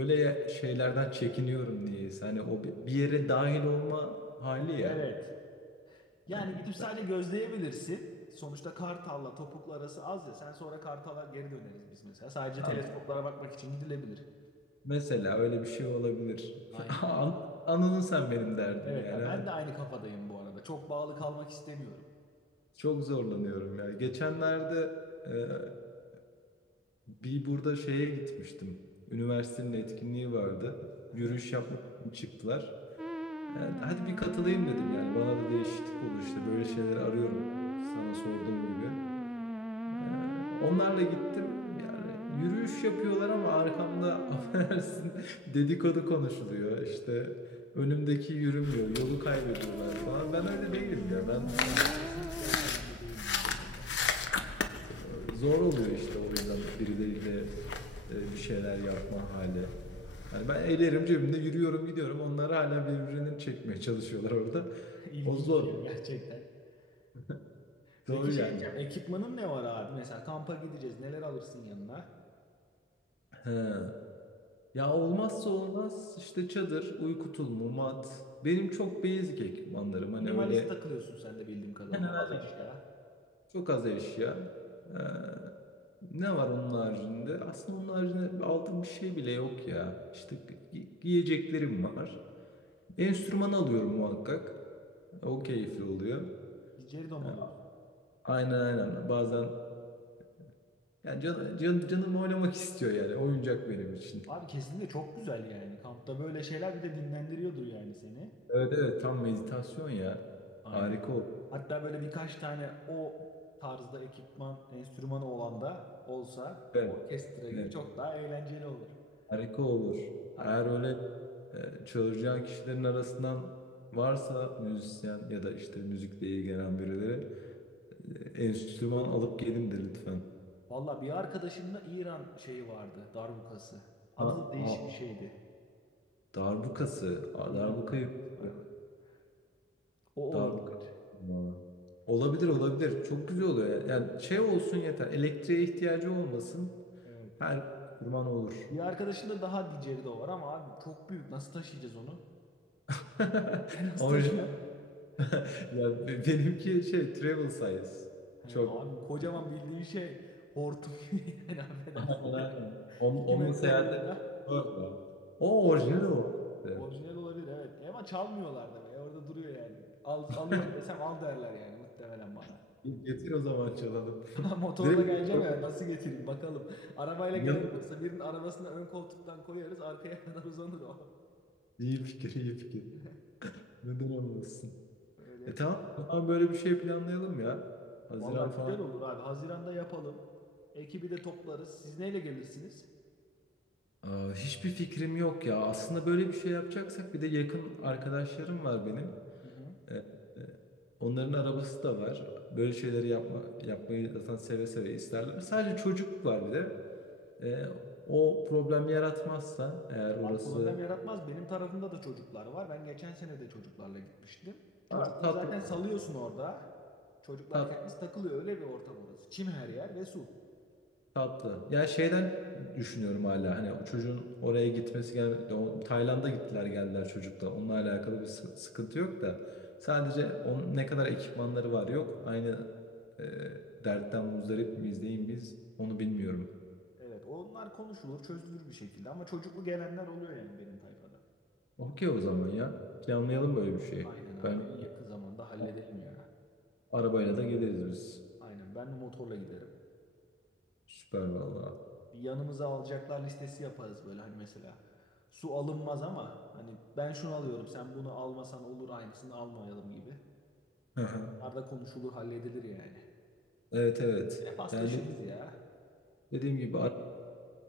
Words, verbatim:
Böyle şeylerden çekiniyorum niyeyse. Hani o bi- bir yere dahil olma hali ya. Evet. Yani gidip sadece gözleyebilirsin. Sonuçta Kartal'la Topuklu arası az ya. Sen sonra Kartal'a geri döneriz biz mesela. Sadece Tamam. teleskoplara bakmak için gidilebilir. Mesela öyle bir şey olabilir. Aynen. An- Anladın sen benim derdim Evet ya, yani. ben de aynı kafadayım bu arada. Çok bağlı kalmak istemiyorum. Çok zorlanıyorum ya. Geçenlerde e, bir burada şeye gitmiştim. Üniversitenin etkinliği vardı. Yürüyüş yapmak için çıktılar. Yani hadi bir katılayım dedim yani. Bana da değişiklik olur işte. Böyle şeyleri arıyorum. Sana sorduğum gibi. Ee, Onlarla gittim. Yani yürüyüş yapıyorlar ama arkamda affedersin dedikodu konuşuluyor. İşte önümdeki yürümüyor. Yolu kaybediyorlar falan. Ben öyle değilim ya. Ben Ben kesinlikle o kafada değilim bu konuda. zor oluyor işte o yüzden birileriyle e, bir şeyler yapma hali. Yani ben ellerim cebimde yürüyorum gidiyorum. Onlar hala birbirini çekmeye çalışıyorlar orada. O İlginç zor. geliyor gerçekten. Peki Doğru şey yani. diyeceğim, ekipmanın ne var abi? Mesela kampa gideceğiz, neler alırsın yanına? He. Ya olmazsa olmaz işte çadır, uyku tulumu, mat. Benim çok basic ekipmanlarım. Hani Minimalist öyle takılıyorsun sen de bildiğim hemen kadarıyla. Az hemen eşya. çok az eşya. Ee, Ne var onun haricinde? Aslında onun haricinde aldığım bir şey bile yok ya. İşte gi- giyeceklerim var. Enstrüman alıyorum muhakkak. O keyifli oluyor. Didgeridoo mu alıyorsun? Aynen aynen. Bazen yani can, can- canım oynamak istiyor yani. Oyuncak benim için. Abi kesinlikle çok güzel yani. Kampta böyle şeyler bir de dinlendiriyordur yani seni. Evet evet tam meditasyon ya. Aynen. Harika oldu. Hatta böyle birkaç tane o tarzda ekipman, enstrümanı olan da olsa Evet. orkestra gibi Evet. çok daha eğlenceli olur. Harika olur. Eğer Aynen. öyle e, çağıracağın kişilerin arasından varsa müzisyen ya da işte müzikle ilgilenen birileri e, enstrüman alıp gelin de lütfen. Valla bir arkadaşımda İran şeyi vardı, darbukası. Ha, Adı da değişik bir a- şeydi. darbukası. A- Bilmiyorum. Darbukayı O darbuka. olabilir. Ha. Olabilir olabilir. Çok güzel oluyor. Yani şey olsun yeter. Elektriğe ihtiyacı olmasın. Evet. Her kurban olur. Bir arkadaşımda daha Didgeridoo var ama abi çok büyük. Nasıl taşıyacağız onu? Ben nasıl Orijinal. taşıyacağım? Ya be- benimki şey travel size. He, Çok abi kocaman bildiğin şey hortum gibi yani affedersin. aynen aynen. On, iki onunla metre seyahat etmek boyunda. zor ya. O orijinal o. Evet. Orijinal olabilir evet. E ama çalmıyorlar da be. Orada duruyor yani. Al, alıyorum desem al derler yani muhtemelen bana. Getir o zaman çalalım. Motorla Direkt geleceğim ya nasıl getireyim bakalım. Arabayla yan- gelen yoksa birinin arabasına ön koltuktan koyarız arkaya kadar uzanır o. iyi fikir iyi fikir. Neden olmasın? E Öyle. tamam, tamam böyle bir şey planlayalım ya. Haziran Vallahi güzel falan. olur abi. Haziran'da yapalım. Ekibi de toplarız. Siz neyle gelirsiniz? Aa, hiçbir fikrim yok ya. Aslında böyle bir şey yapacaksak bir de yakın arkadaşlarım var benim. Hı hı. E, e, Onların arabası da var. Böyle şeyleri yapma, yapmayı zaten seve seve isterler. Sadece çocuk var bir de. E, O problem yaratmazsa eğer Abi problem orası yaratmaz. Benim tarafımda da çocuklar var. Ben geçen sene de çocuklarla gitmiştim. ha, Çocukları tatlı zaten salıyorsun orada. Çocuklar tatlı kendisi takılıyor. Öyle bir ortam orası. Çim her yer ve su. tatlı. Ya şeyden düşünüyorum hala hani o çocuğun oraya gitmesi gel o- Tayland'a gittiler geldiler çocukla. Onunla alakalı bir sı- sıkıntı yok da sadece onun ne kadar ekipmanları var yok. Aynı e, dertten muzdarip miyiz değil miyiz onu bilmiyorum. Evet, onlar konuşulur, çözülür bir şekilde ama çocuklu gelenler oluyor yani benim tayfada. Okey o zaman ya. Planlayalım böyle bir şey. Aynen Ben abi, en yakın zamanda halledelim ya. arabayla da geliriz biz. Aynen, ben de motorla giderim. Süper valla. Bir yanımıza alacaklar listesi yaparız böyle hani mesela. Su alınmaz ama hani ben şunu alıyorum, sen bunu almasan olur, aynısını almayalım gibi. Hı hı. Bunlar da konuşulur, halledilir yani. Evet evet. Hep Yani paslaşırız ya. dediğim gibi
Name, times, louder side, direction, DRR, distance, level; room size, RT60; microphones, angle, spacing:
voice 1, 0.0-5.0 6.4-6.9 12.6-12.8 14.8-16.5 16.8-17.4 17.7-19.4 22.8-25.0 25.2-25.7 27.2-28.7 29.1-31.8 32.1-32.7 33.5-37.4 37.9-39.0 39.9-47.4 47.7-51.9 55.0-57.5 58.1-59.7 60.3-64.9 65.3-65.8 67.1-67.4 68.1-68.6 73.3-73.9 74.7-80.7 81.9-82.4 83.5-84.5 84.9-85.5 86.0-92.2 93.0-94.5 95.2-96.3 97.2-97.5 98.2-99.6 100.4-100.5 101.0-104.3 108.5-110.2 110.7-111.2 116.7-117.0 117.5-117.7 119.3-120.1 120.4-121.0 121.5-123.5 123.9-127.3 128.0-130.2 134.2-134.8 136.3-138.1 138.4-138.5 140.3-140.6 141.2-141.6 142.1-146.8 147.4-147.6 148.0-148.7 152.9-154.3 155.2-157.9 158.5-158.8 162.0-162.7 163.0-164.0 164.5-165.0 165.4-166.3 166.6-166.9 170.5-170.7 172.8-174.5 174.8-175.1 175.3-175.4 177.3-177.7 181.8-182.9 183.4-183.5 183.8-184.7 185.5-187.6 188.1-188.8 194.0-199.1 199.9-200.0 200.4-200.6 201.0-206.7 207.4-210.8 214.9-215.8 217.5-217.7 221.2-229.4 229.8-232.7 233.2-235.5 235.8-236.5 241.8-242.8 243.1-244.1 244.4-244.6 246.9-248.2 250.9-251.7 261.0-261.3 263.7-264.4 264.7-265.1 266.3-266.9, left 1 dB, 65° left, 7 dB, 1.7 m, -33 dB
voice 2, 4.5-5.2 5.9-6.0 6.3-14.2 16.7-17.0 18.8-22.0 31.1-31.4 51.4-53.9 65.0-66.5 67.9-72.1 80.2-82.8 96.8-97.5 104.3-108.3 110.6-111.0 111.5-113.1 113.6-116.6 116.9-118.9 120.4-120.7 130.7-133.9 134.2-135.3 137.5-138.0 138.4-138.6 140.2-140.6 147.0-147.3 148.7-152.2 153.7-154.5 158.4-162.0 162.9-163.0 163.3-164.2 165.7-165.8 166.7-172.6 174.4-181.0 182.9-183.2 185.2-185.6 188.2-190.2 190.7-192.8 199.4-199.8 210.2-214.6 214.9-216.7 217.2-220.3 237.0-241.2 244.0-246.3 248.4-249.7 252.1-254.8 255.3-260.2 261.4-263.0 264.6-265.6, left 1 dB, 25° left, 5 dB, 1.5 m, -40 dB
sound 1, 33.0-45.3 49.5-52.7, equal, 5° right, 0.6 m, -39 dB
sound 2, 48.6-60.7, left 4 dB, 90° left, 1.5 m, -38 dB
26.5 x 23.0 x 8.4 m, 2.2 s
head